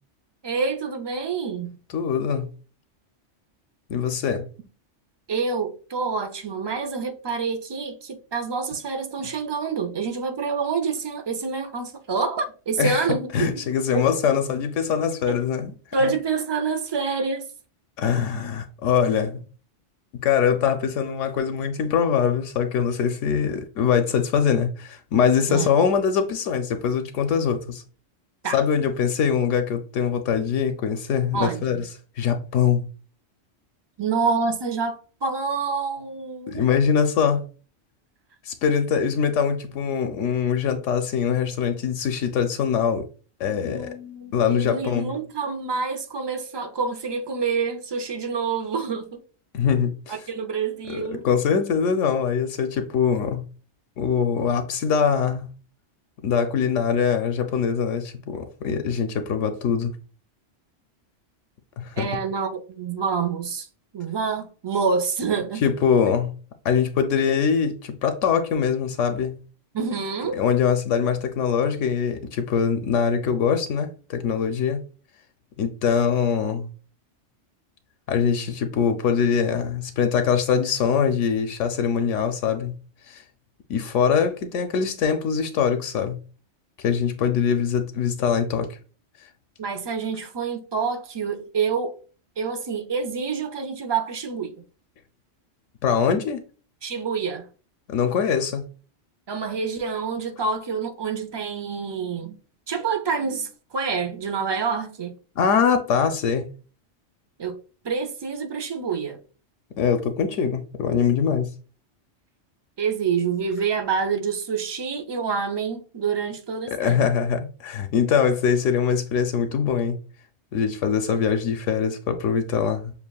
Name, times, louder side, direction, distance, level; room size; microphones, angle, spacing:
voice 1, 0.4-1.8 5.3-13.5 13.9-14.1 15.9-17.5 25.5-25.7 28.4-28.6 31.3-31.8 34.0-36.7 43.5-49.2 50.1-51.2 62.0-63.7 63.9-65.7 69.7-70.4 89.6-91.9 92.4-94.5 96.8-97.5 99.3-102.4 102.7-105.1 107.4-107.6 107.8-109.2 112.8-117.0, right 5 dB, 45° right, 0.3 m, -27 dB
voice 2, 1.9-2.5 3.9-4.5 12.8-13.0 13.3-15.7 18.0-19.4 20.2-27.8 28.5-31.8 32.2-32.9 36.5-37.4 38.5-43.1 43.4-44.0 44.3-45.1 49.5-50.2 50.9-53.4 54.0-55.5 56.2-59.9 61.8-62.1 65.6-66.3 66.6-69.4 70.4-74.8 75.6-76.7 78.1-82.7 83.1-83.2 83.7-86.2 86.8-88.7 95.8-96.4 97.9-98.7 105.4-106.5 109.8-111.5 116.7-120.0 120.5-122.9, left 7 dB, 85° left, 0.9 m, -23 dB
7.0 x 2.4 x 2.3 m
omnidirectional pair, 1.3 m